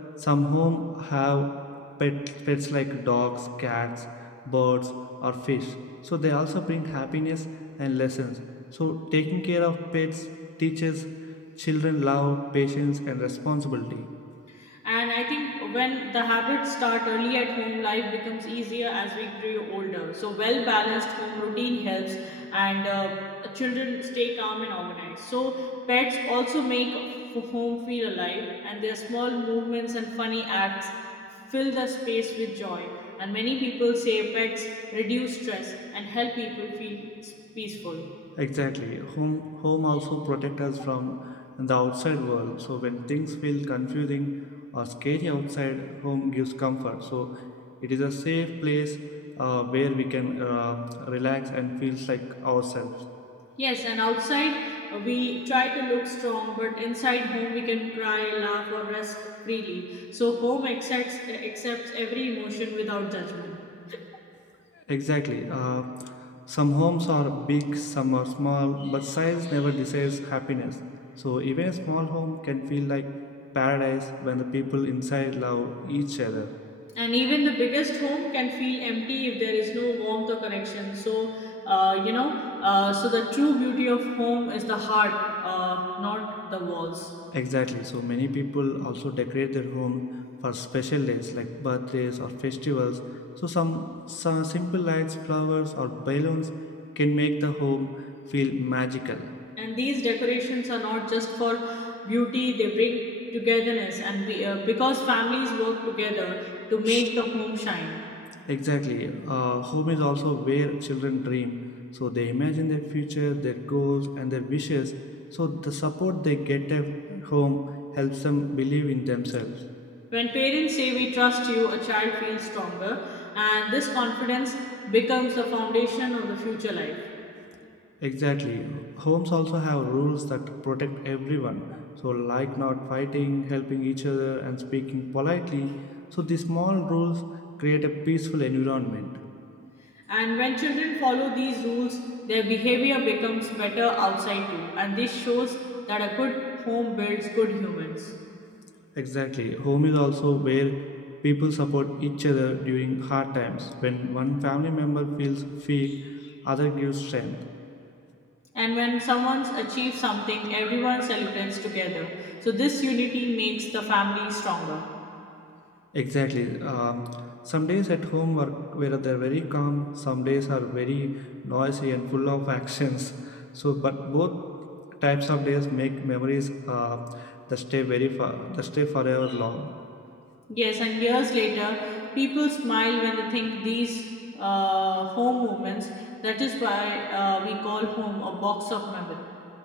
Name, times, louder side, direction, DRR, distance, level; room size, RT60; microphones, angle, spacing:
voice 1, 0.2-1.5 2.0-4.0 4.5-4.9 5.2-5.7 6.0-7.4 7.8-8.4 8.7-10.3 10.6-11.1 11.6-14.1 38.4-44.3 44.7-47.3 47.8-49.0 49.4-52.9 64.9-66.1 66.5-70.8 71.2-73.1 73.5-76.5 87.3-90.0 90.4-93.0 93.4-96.5 97.0-97.9 98.3-99.3 106.9-107.0 108.5-111.6 112.0-114.9 115.3-117.6 117.9-119.5 128.0-131.6 132.0-135.7 136.2-137.2 137.6-139.1 149.0-150.7 151.2-155.4 155.7-156.1 156.4-157.4 160.6-160.7 165.9-167.0 167.5-174.3 175.0-179.7, left 2 dB, 55° left, 9 dB, 0.8 m, -26 dB
voice 2, 14.6-23.2 23.4-27.1 27.3-30.7 31.5-32.9 33.2-34.7 34.9-38.1 53.6-59.1 59.5-63.6 63.9-64.0 77.0-87.1 99.6-103.1 103.3-108.0 120.1-124.5 124.9-127.0 140.1-142.0 142.3-145.5 145.9-146.4 146.7-148.1 158.5-164.8 180.5-184.1 184.4-189.1, left 2 dB, 30° left, -2 dB, 2.0 m, -27 dB
27.0 x 13.5 x 3.6 m, 2.7 s
head